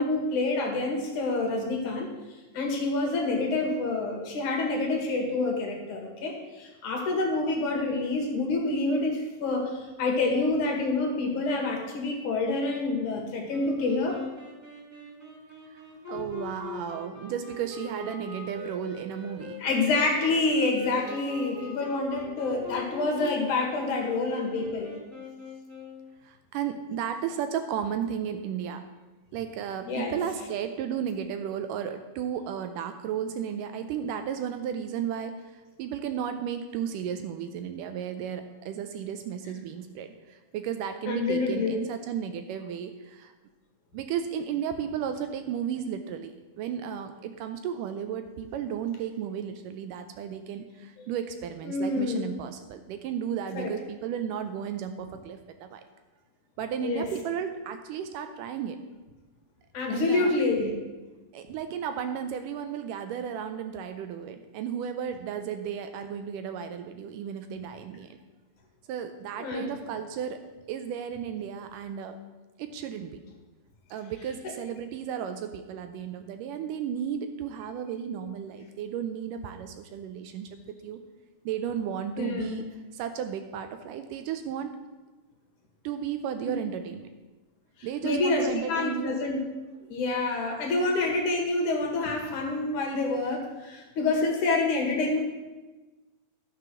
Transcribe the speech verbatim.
who played against uh, Rajnikant, and she was a negative. Uh, she had a negative shade to her character. Okay, after the movie got released, would you believe it if uh, I tell you that you know people have actually called her and uh, threatened to kill her? Oh wow. Just because she had a negative role in a movie. Exactly, exactly. People wanted to, that was the impact of that role on people. And that is such a common thing in India. Like uh, people are Yes. scared to do negative role or too uh, dark roles in India. I think that is one of the reason why people cannot make too serious movies in India where there is a serious message being spread, because that can be taken in Absolutely. such a negative way. Because in India people also take movies literally. When uh, it comes to Hollywood, people don't take movie literally. That's why they can do experiments like Mission Hmm. Impossible. They can do that because Correct. people will not go and jump off a cliff with a bike, but in India Yes. people will actually start trying it. And uh, Absolutely. eh, like in abundance, everyone will gather around and try to do it, and whoever does it, they are going to get a viral video even if they die in the end. So that kind of And culture is there in India, and uh, it shouldn't be, uh, because celebrities are also people at the end of the day, and they need to have a very normal life. They don't need a parasocial relationship with you. They don't want to be yeah. such a big part of life. They just want to be for your entertainment. They just Maybe want to entertain Rajnikant you. doesn't. Yeah, and they want to entertain you. They want to have fun while they work because since they are in the entertainment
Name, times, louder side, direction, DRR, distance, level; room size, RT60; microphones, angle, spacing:
voice 1, 0.0-2.1 2.5-14.2 19.6-24.9 29.9-30.2 41.1-41.7 51.0-51.1 51.6-52.3 53.5-53.7 56.8-57.1 59.7-60.7 69.4-69.7 74.4-74.5 82.2-82.6 87.8-89.4 89.9-95.2, left 3 dB, 60° left, 1 dB, 3.1 m, -27 dB
sound 1, 13.5-26.1, left 3 dB, 10° left, 0.8 m, -43 dB
voice 2, 15.7-19.6 26.2-28.8 29.3-43.3 43.9-55.8 56.6-58.8 59.9-60.3 61.3-68.2 68.9-70.4 70.7-72.2 72.6-73.2 73.9-81.0 81.5-84.8 85.8-87.1 87.8-89.1, right 8 dB, 80° right, 8 dB, 2.1 m, -34 dB
12.5 x 6.8 x 6.2 m, 1.2 s
omnidirectional pair, 4.0 m